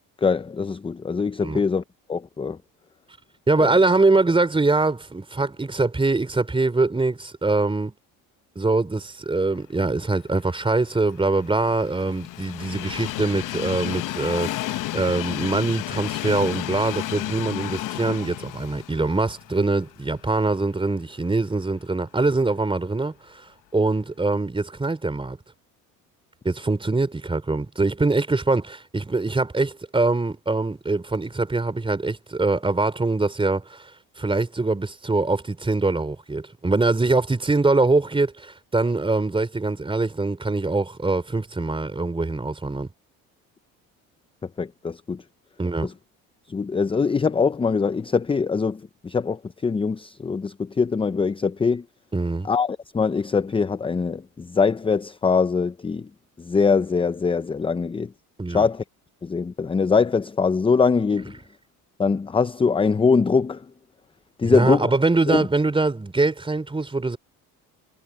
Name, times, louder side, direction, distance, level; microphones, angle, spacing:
voice 1, 0.2-1.8 2.1-2.6 3.6-3.7 44.6-45.2 45.8-45.9 46.5-51.8 52.4-56.1 56.4-58.1 58.5-58.8 59.2-61.4 62.0-63.7 64.4-64.9 65.3-65.5, left 5 dB, 15° left, 0.6 m, -22 dB
voice 2, 3.5-7.9 8.6-23.5 23.7-25.4 26.4-33.9 34.2-42.9 45.6-45.9 52.1-52.5 58.4-58.7 64.4-67.2, right 3 dB, 15° right, 3.6 m, -23 dB
Train, 10.5-20.6 21.1-21.2 22.3-22.4, left 16 dB, 60° left, 0.9 m, -32 dB
cardioid pair, 105°, 36 cm